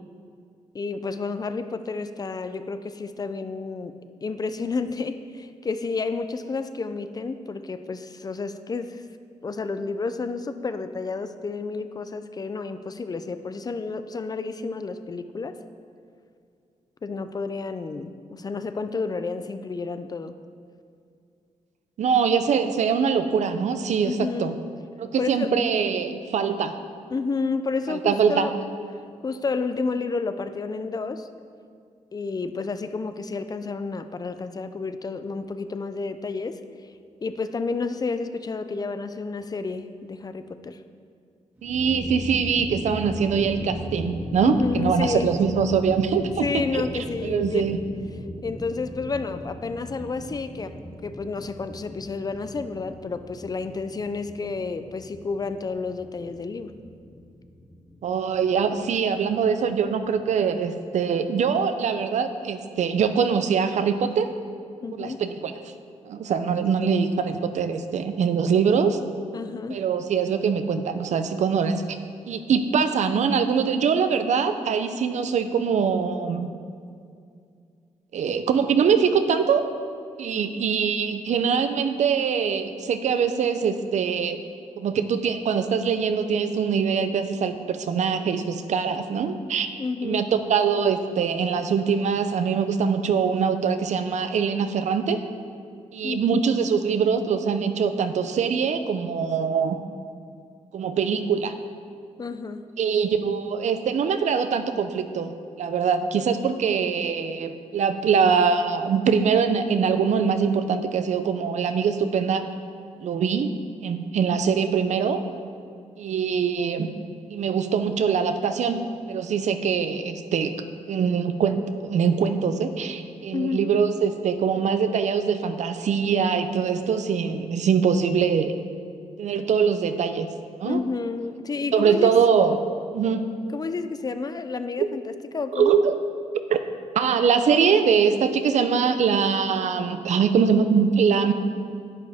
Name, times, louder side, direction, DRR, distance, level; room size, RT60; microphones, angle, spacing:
voice 1, 0.7-3.9 4.2-9.0 9.4-15.6 17.0-20.3 24.0-24.6 25.2-25.5 27.1-28.5 29.2-31.3 32.1-36.6 37.2-40.8 44.4-45.3 46.4-47.8 48.4-50.8 51.0-56.7 64.8-65.2 69.3-69.8 89.8-90.3 96.0-96.5 102.2-102.6 123.3-123.7 130.6-132.1 133.5-135.8, left 4 dB, 30° left, 10 dB, 0.5 m, -30 dB
voice 2, 22.0-24.6 25.0-26.7 27.9-28.5 41.6-46.4 46.7-46.8 47.2-47.8 58.0-64.3 65.0-65.5 66.1-69.0 69.7-72.0 72.3-76.5 78.1-79.6 80.2-84.4 84.8-89.7 90.0-95.2 95.9-99.8 100.7-101.5 102.8-112.5 113.0-113.5 113.8-115.2 116.0-116.9 117.3-118.8 119.1-120.5 120.9-128.5 129.2-130.3 130.6-130.8 131.7-132.6 132.9-133.3 134.8-134.9 135.5-136.0 136.5-136.6 136.9-141.3, right 6 dB, 75° right, 9 dB, 0.6 m, -23 dB
sound 1, 41.6-60.4, equal, 15° right, 2.1 m, -38 dB
10.5 x 10.5 x 3.5 m, 2.3 s
wide cardioid pair, 135°, 12 cm